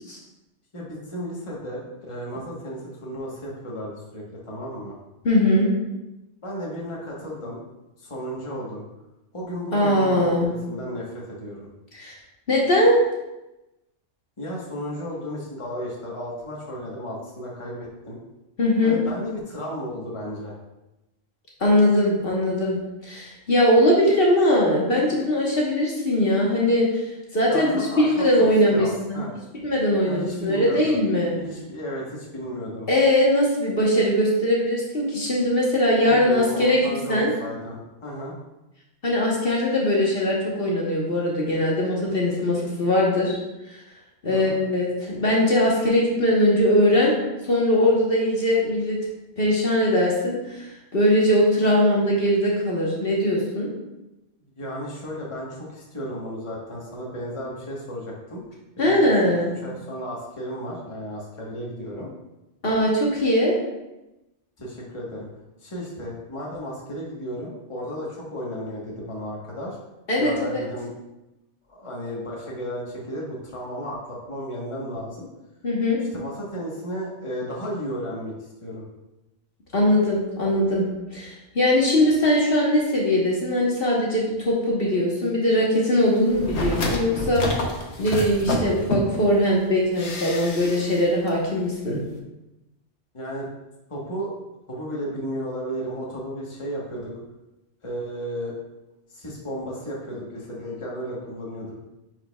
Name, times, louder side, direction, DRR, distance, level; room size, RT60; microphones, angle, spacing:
voice 1, 0.7-5.0 6.4-7.6 8.0-8.8 9.3-11.7 14.4-18.2 18.8-20.6 27.5-29.3 30.0-31.0 31.3-32.9 36.0-38.4 44.3-44.6 54.6-58.4 58.8-59.1 59.6-62.1 64.6-65.3 65.6-69.8 70.2-70.9 71.7-75.3 76.1-78.8 93.1-93.5 93.9-94.3 94.7-97.1 97.8-98.5 99.1-101.7, equal, 25° left, -4 dB, 1.3 m, -33 dB
voice 2, 5.2-5.7 9.7-10.5 11.9-12.1 12.5-13.0 18.6-19.0 21.6-27.1 27.3-29.2 29.6-31.3 32.9-37.3 39.0-43.3 43.7-43.8 44.2-47.1 47.4-49.0 49.4-53.7 58.8-59.5 62.6-63.5 70.1-70.6 75.6-76.0 79.7-87.6 88.0-92.0, left 1 dB, 55° left, -4 dB, 1.4 m, -21 dB
sound 1, 86.3-89.3 90.0-91.0 91.3-91.4, left 1 dB, 70° left, 1.1 m, -28 dB
9.5 x 4.6 x 2.3 m, 0.97 s
omnidirectional pair, 1.2 m